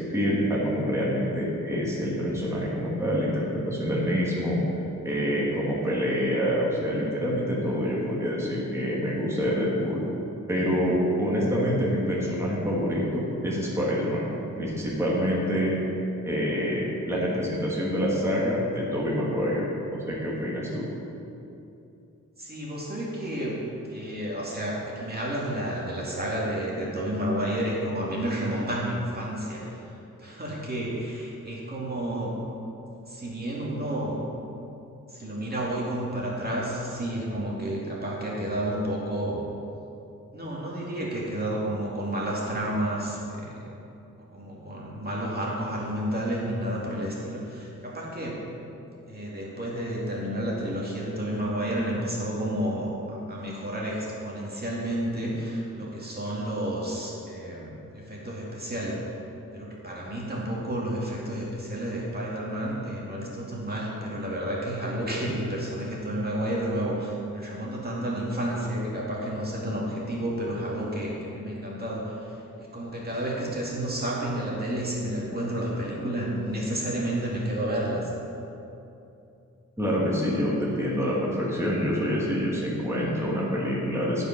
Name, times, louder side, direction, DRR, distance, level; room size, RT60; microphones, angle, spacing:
voice 1, 0.1-4.6 5.0-10.0 10.5-14.3 14.5-15.7 16.2-19.7 20.1-20.9 79.8-84.2, equal, 10° right, -6 dB, 2.3 m, -26 dB
voice 2, 22.4-29.8 30.2-32.4 33.1-34.2 35.1-39.4 40.3-43.7 44.3-48.5 49.1-59.0 59.5-78.1, right 1 dB, 30° right, -5 dB, 2.5 m, -31 dB
15.5 x 5.4 x 6.0 m, 2.8 s
cardioid pair, 90°, 31 cm